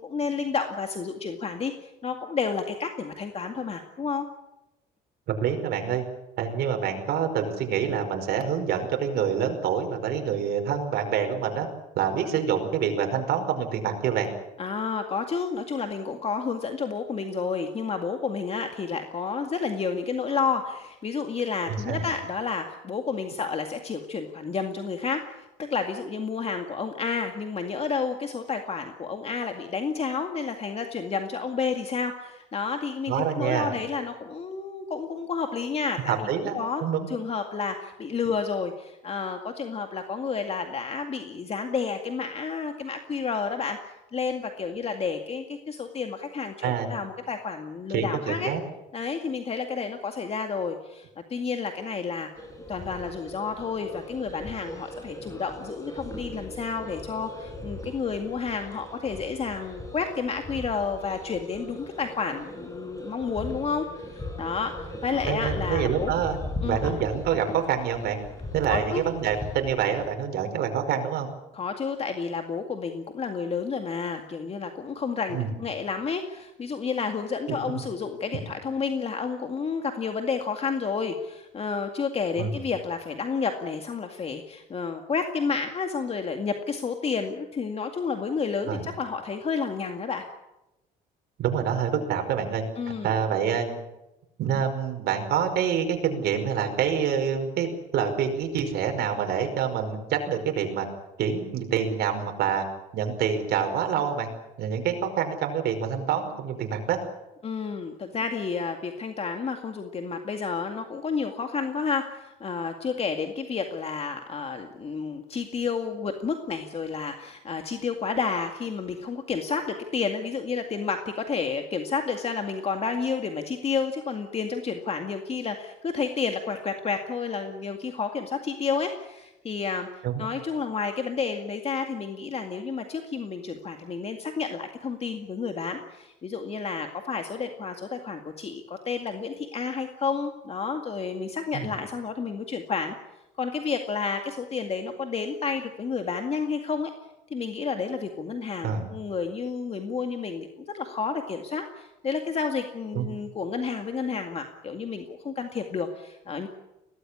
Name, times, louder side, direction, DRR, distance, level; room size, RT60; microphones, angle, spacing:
voice 1, 0.0-4.3 14.6-48.5 48.9-52.3 52.7-66.1 66.6-67.0 68.7-69.0 71.5-90.2 92.8-93.1 107.4-129.9 130.2-142.9 143.4-146.9 147.3-150.5 150.7-156.5, left 5 dB, 35° left, 5 dB, 2.1 m, -30 dB
voice 2, 5.4-6.0 6.4-11.7 12.0-14.3 21.6-22.0 33.1-33.8 36.0-36.5 36.8-37.1 46.6-46.9 47.9-48.6 65.2-66.4 66.6-68.2 68.5-71.3 75.3-75.5 77.5-77.8 82.4-82.6 88.7-88.8 91.4-92.6 93.0-93.8 94.4-100.9 101.2-102.7 102.9-104.3 104.6-107.0 130.0-130.2 141.5-141.7 148.6-148.9 152.9-153.1, right 8 dB, 70° right, 5 dB, 5.3 m, -26 dB
sound 1, 52.4-70.1, left 1 dB, 20° left, 6.4 m, -38 dB
22.0 x 18.0 x 9.9 m, 0.96 s
cardioid pair, 110°, 17 cm